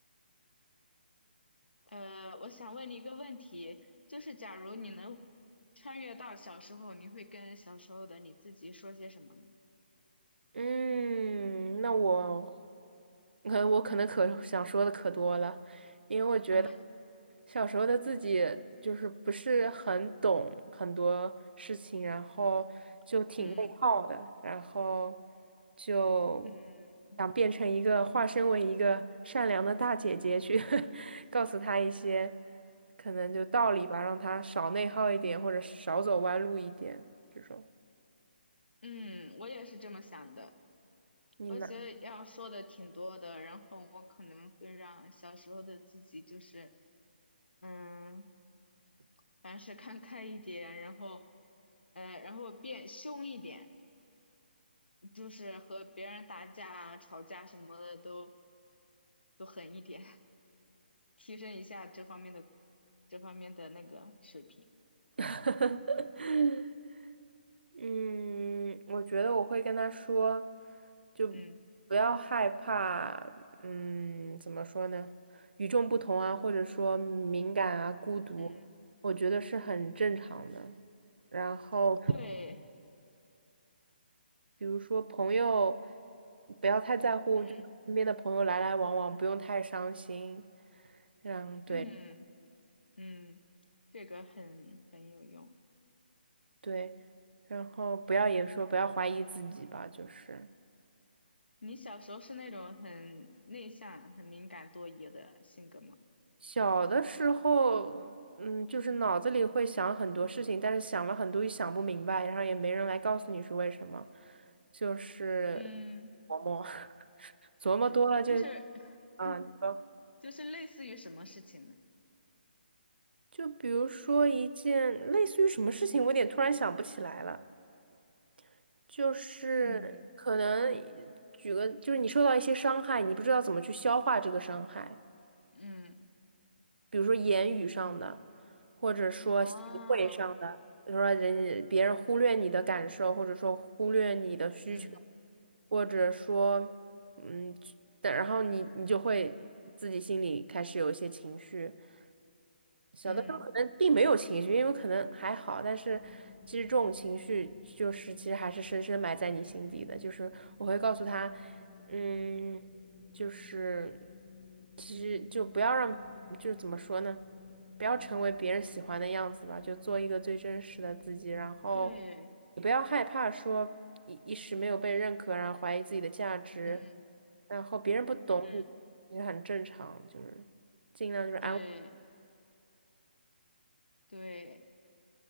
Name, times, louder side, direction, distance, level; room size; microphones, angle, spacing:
voice 1, 1.9-5.3 5.8-9.5 16.5-16.8 23.4-23.8 26.4-27.2 38.8-40.5 41.5-46.7 47.6-48.3 49.4-51.3 51.9-53.7 55.0-58.3 59.4-60.2 61.2-62.5 63.1-64.7 71.3-71.6 78.4-78.7 82.1-82.6 87.4-87.7 91.7-92.3 93.0-93.4 93.9-95.5 101.6-106.0 115.5-116.2 118.3-119.0 119.2-119.5 120.2-121.8 129.6-130.1 135.5-136.0 139.3-140.3 144.7-145.1 153.0-153.5 171.7-172.3 176.7-177.1 178.4-178.6 181.4-182.0 184.1-184.6, left 2 dB, 90° left, 0.7 m, -46 dB
voice 2, 10.5-12.5 13.4-16.7 17.5-25.2 25.8-26.5 27.2-32.4 33.0-37.1 37.4-37.7 41.4-41.7 65.2-66.7 67.7-70.5 71.2-71.4 71.9-73.3 73.6-75.1 75.6-78.6 79.0-80.7 81.3-82.1 84.6-85.8 86.6-87.6 87.9-90.4 91.2-91.8 96.6-97.0 97.5-100.5 106.4-114.3 114.7-115.6 116.3-116.9 117.2-117.3 117.6-118.5 119.2-119.8 123.4-127.4 128.9-129.9 130.2-131.2 131.4-135.0 136.9-138.2 138.8-139.5 139.9-140.6 140.9-144.9 145.7-146.8 147.2-147.6 148.0-149.5 149.8-151.7 152.9-161.5 161.9-162.7 163.2-164.0 164.8-166.0 166.3-167.3 167.8-171.9 172.6-173.8 174.1-176.8 177.5-178.6 179.1-180.4 181.0-181.6, right 4 dB, 75° right, 0.4 m, -31 dB
sound 1, 155.9-172.1, left 6 dB, 40° left, 0.5 m, -54 dB
12.5 x 7.8 x 7.7 m
figure-of-eight pair, 145°, 6 cm